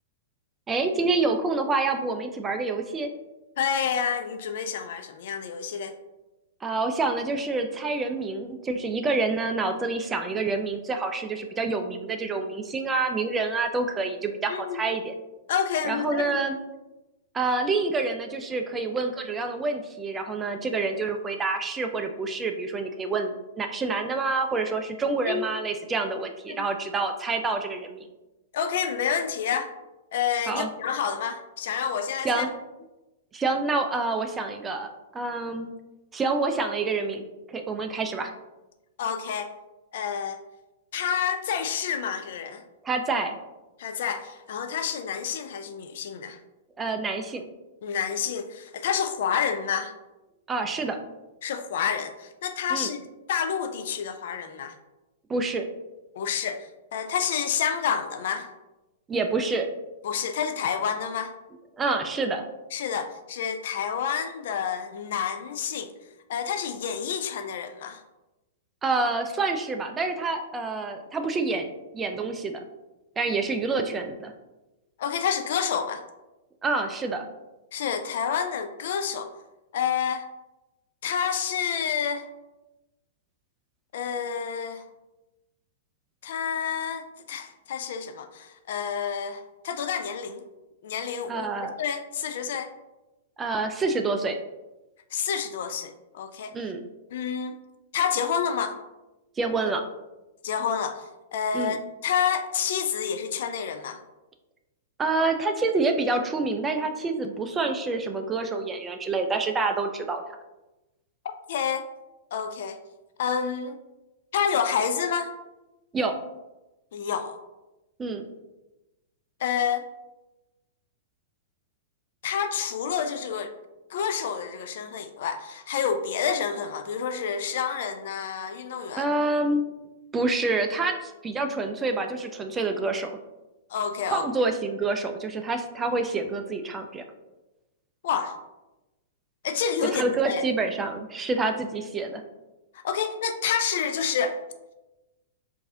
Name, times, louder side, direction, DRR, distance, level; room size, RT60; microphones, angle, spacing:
voice 1, 0.7-3.1 6.6-15.1 15.9-16.6 17.3-28.1 30.5-30.7 32.2-32.5 33.3-35.7 36.1-38.3 42.8-43.3 46.8-47.4 50.5-51.0 52.7-52.9 55.3-55.7 59.1-59.7 61.8-62.4 68.8-72.6 73.2-74.3 76.6-77.3 91.3-91.8 93.4-94.4 96.5-96.8 99.4-99.8 101.5-101.7 105.0-110.2 115.9-116.1 118.0-118.3 129.0-129.7 130.1-133.2 134.1-137.0 139.9-142.2, right 3 dB, 20° right, 5 dB, 0.4 m, -27 dB
voice 2, 3.6-5.9 14.5-14.8 15.5-16.4 25.3-25.5 26.5-26.6 28.5-29.7 30.1-32.5 39.0-39.5 39.9-40.4 40.9-42.6 43.8-46.4 47.8-49.9 51.4-53.0 53.3-54.7 56.2-58.5 60.0-61.3 62.7-65.9 66.3-68.0 75.0-76.0 77.7-79.3 79.7-80.3 81.0-82.3 83.9-84.8 86.2-90.4 90.8-91.5 91.8-92.7 95.1-96.5 97.1-97.6 97.9-98.8 100.4-101.0 101.3-104.0 111.5-111.9 112.3-112.8 113.2-113.8 114.3-115.3 116.9-117.4 119.4-119.9 122.2-123.5 123.9-129.3 133.7-134.3 138.0-138.4 139.4-140.4 142.7-144.4, left 7 dB, 60° left, 8 dB, 0.3 m, -29 dB
4.5 x 2.6 x 2.7 m, 1.0 s
figure-of-eight pair, 105°, 0 cm